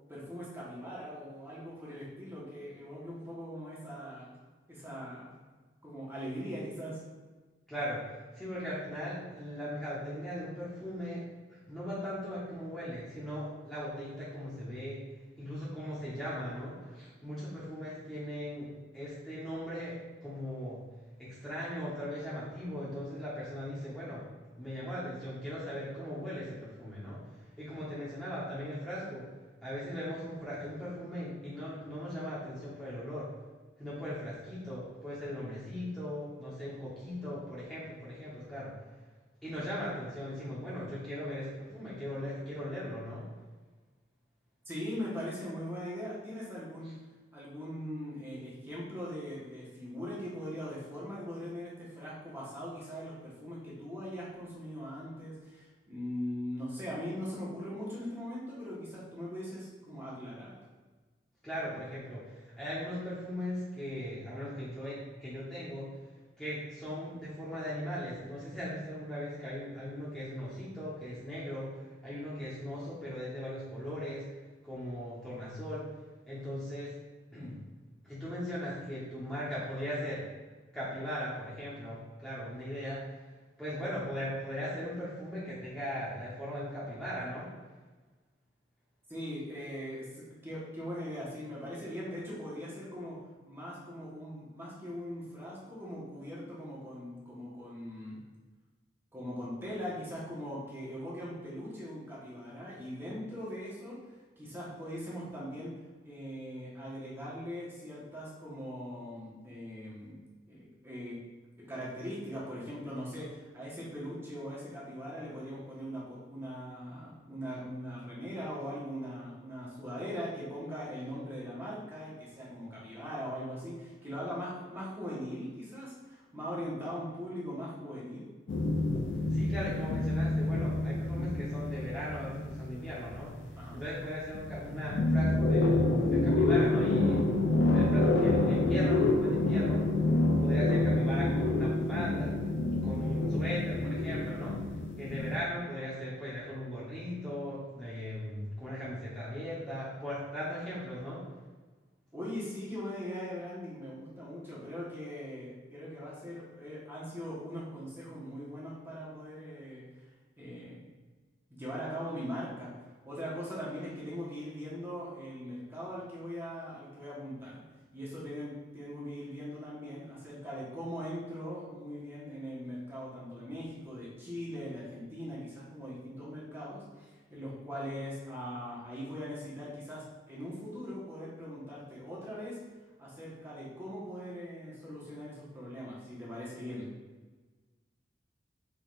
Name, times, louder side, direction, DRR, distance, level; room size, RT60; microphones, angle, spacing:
voice 1, 0.1-4.3 4.7-5.3 5.8-7.0 44.6-46.9 47.3-60.5 89.1-93.2 93.5-98.2 99.1-104.0 104.4-110.2 110.5-111.2 111.6-128.2 133.6-133.8 152.1-159.8 160.4-160.9 161.5-162.7 163.0-167.6 167.9-182.6 183.0-186.9, equal, 15° right, -7 dB, 1.3 m, -41 dB
voice 2, 7.7-11.2 11.7-15.0 15.4-18.7 18.9-20.0 20.2-20.8 21.2-24.2 24.6-27.2 27.6-29.3 29.6-33.3 33.8-38.7 39.4-43.2 61.4-65.9 66.4-74.2 74.6-75.9 76.2-76.9 77.3-77.6 78.0-80.3 80.7-83.0 83.6-87.5 129.3-133.4 133.7-137.2 137.6-139.9 140.4-142.3 142.8-144.6 145.0-151.2, equal, 5° left, -10 dB, 1.1 m, -38 dB
sound 1, 128.5-134.0 134.3-145.4, left 2 dB, 80° left, 0.5 m, -28 dB
5.3 x 3.9 x 2.5 m, 1.3 s
head